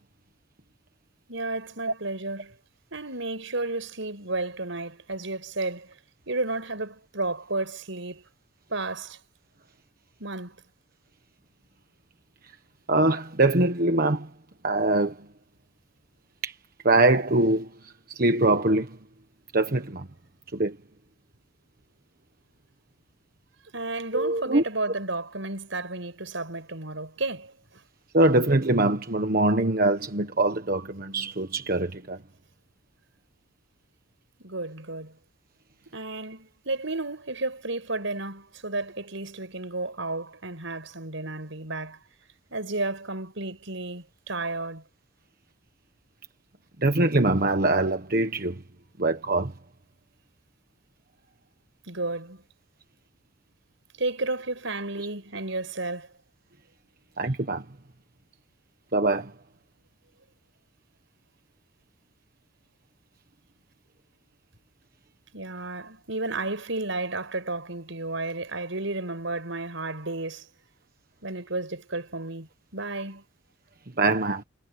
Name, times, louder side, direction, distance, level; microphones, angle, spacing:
voice 1, 1.3-2.5 2.9-5.9 6.3-8.2 8.7-9.2 10.2-10.6 23.7-27.5 34.4-35.2 35.9-42.0 42.5-44.8 51.9-52.4 54.0-56.1 65.3-70.5 71.2-73.2, right 2 dB, 75° right, 5.6 m, -32 dB
voice 2, 12.9-14.3 14.6-15.1 16.4-16.5 16.8-19.0 19.5-20.1 20.5-20.8 24.1-24.6 28.1-32.2 46.8-48.6 49.0-49.5 57.2-57.6 58.9-59.3 74.0-74.4, right 2 dB, 50° right, 1.3 m, -23 dB
head